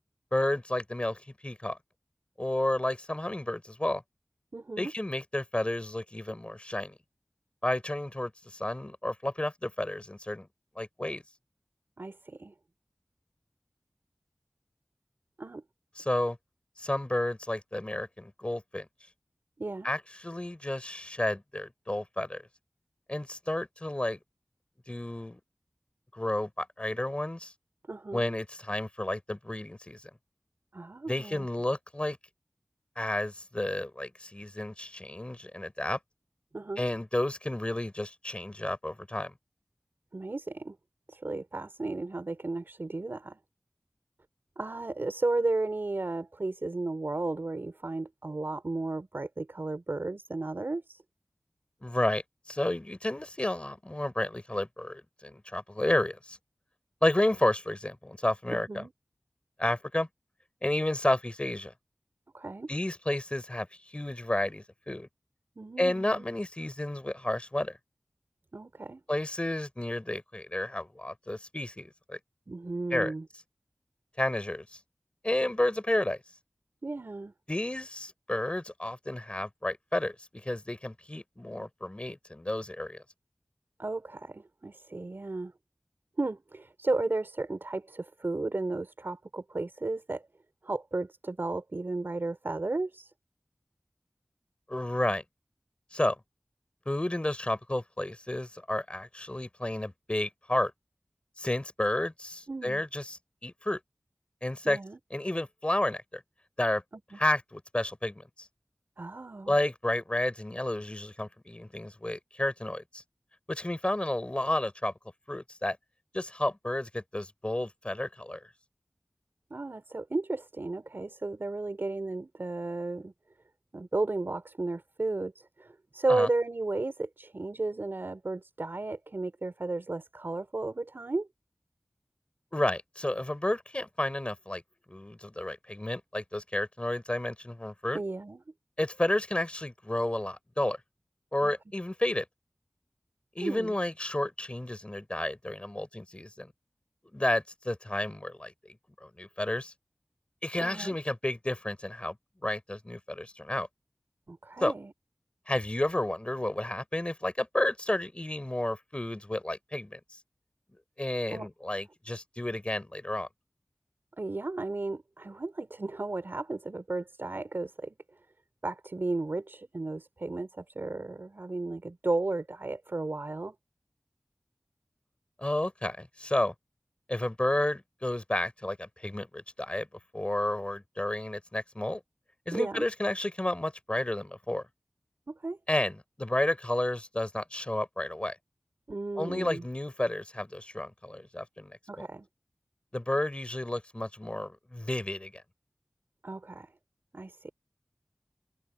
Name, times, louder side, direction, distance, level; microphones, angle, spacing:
voice 1, 0.3-1.8 2.4-4.0 4.8-7.0 7.6-10.5 10.8-11.2 16.0-16.4 16.8-18.9 19.8-22.4 23.1-24.2 24.9-25.4 26.1-27.5 28.1-30.1 31.1-32.2 33.0-36.0 36.8-39.3 51.8-56.4 57.0-58.8 59.6-60.1 60.6-61.7 62.7-65.1 65.8-67.8 69.1-72.2 72.9-73.1 74.2-74.8 75.2-76.2 77.5-83.0 94.7-95.2 95.9-96.1 96.8-100.7 101.4-103.2 103.4-103.8 104.4-104.8 105.1-106.2 106.6-106.8 107.2-108.5 109.5-113.0 113.5-114.9 115.3-115.8 116.1-118.4 126.1-126.3 132.5-134.6 134.9-138.0 138.8-140.8 141.3-142.2 143.3-146.5 147.1-148.5 149.0-149.7 150.4-152.2 152.4-153.7 154.6-154.7 155.5-160.0 161.0-163.3 175.4-176.5 177.1-179.9 180.1-182.0 182.5-184.6 185.7-188.3 189.2-192.1 192.9-195.4, left 1 dB, 30° left, 4.9 m, -31 dB
voice 2, 4.5-4.9 12.0-12.5 15.4-15.6 19.6-19.9 27.9-28.3 30.7-31.5 36.5-36.8 40.1-40.8 41.1-43.4 44.6-51.0 58.5-58.9 62.3-62.7 65.6-66.3 68.5-69.0 72.5-73.3 76.8-77.3 83.8-85.5 86.2-90.3 90.6-93.1 102.5-102.8 104.6-105.0 107.1-107.2 109.0-109.6 119.5-123.1 123.7-131.3 137.9-138.4 141.4-141.5 143.4-143.7 150.6-151.0 154.3-154.9 161.3-161.5 164.2-168.0 168.6-173.5 182.5-182.8 185.3-185.6 188.9-189.6 191.9-192.3 196.2-196.7 197.1-197.5, right 2 dB, 65° right, 4.5 m, -34 dB
wide cardioid pair, 55°, 4 cm